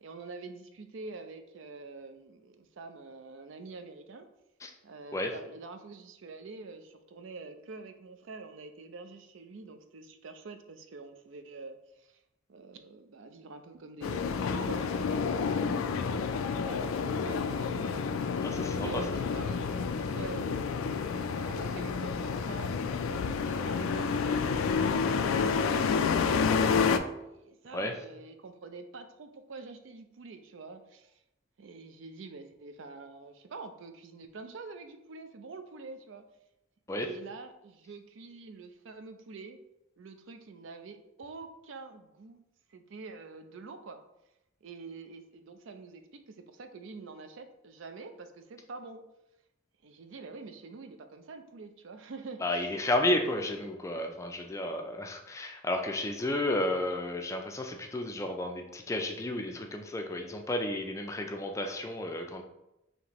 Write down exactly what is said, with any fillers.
Et on en avait discuté avec euh, Sam, un, un ami américain. Euh, Ouais, la, la dernière fois que j'y suis allée, euh, je suis retournée euh, que avec mon frère et on a été hébergés chez lui, donc c'était super chouette parce qu'on pouvait euh, euh, bah, vivre un peu comme des, comme des touristes, quoi. Et puis on avait une villa qui était ouverte toute l'année. ah, ça c'est sympa ça. Ouais, c'était c'était cool. Et ça, Ouais, je comprenais pas trop pourquoi j'achetais du poulet, tu vois. Et j'ai dit, mais c'est, enfin, je sais pas, on peut cuisiner plein de choses avec du poulet, c'est bon le poulet, tu vois. ouais. Et là, je cuisine le fameux poulet. Le truc, il n'avait aucun goût. C'était euh, de l'eau, quoi. Et, et- et donc, ça nous explique que c'est pour ça que lui, il n'en achète jamais, parce que c'est pas bon. Et j'ai dit, bah oui, mais chez nous, il est pas comme ça, le poulet, tu vois. Bah, il est fermier quoi chez nous quoi. Enfin, je veux dire. euh, Alors que chez eux, euh, j'ai l'impression que c'est plutôt genre dans des petits cages bio ou des trucs comme ça quoi. Ils ont pas les, les mêmes réglementations euh, quand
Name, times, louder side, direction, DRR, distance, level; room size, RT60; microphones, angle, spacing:
voice 1, 0.0-4.3 4.8-12.2 12.5-18.1 18.3-18.5 18.8-19.8 20.1-20.8 21.2-24.5 25.3-26.4 27.2-31.2 31.6-36.2 37.0-39.6 40.0-42.4 42.7-44.0 44.6-49.0 49.8-52.7, right 3 dB, 70° right, 7 dB, 0.4 m, -46 dB
sound 1, 14.0-27.0, left 5 dB, 90° left, 0.3 m, -29 dB
voice 2, 18.4-19.0 27.7-28.0 36.9-37.1 52.4-62.4, left 1 dB, 15° left, 4 dB, 0.3 m, -32 dB
5.1 x 2.8 x 3.0 m, 0.87 s
head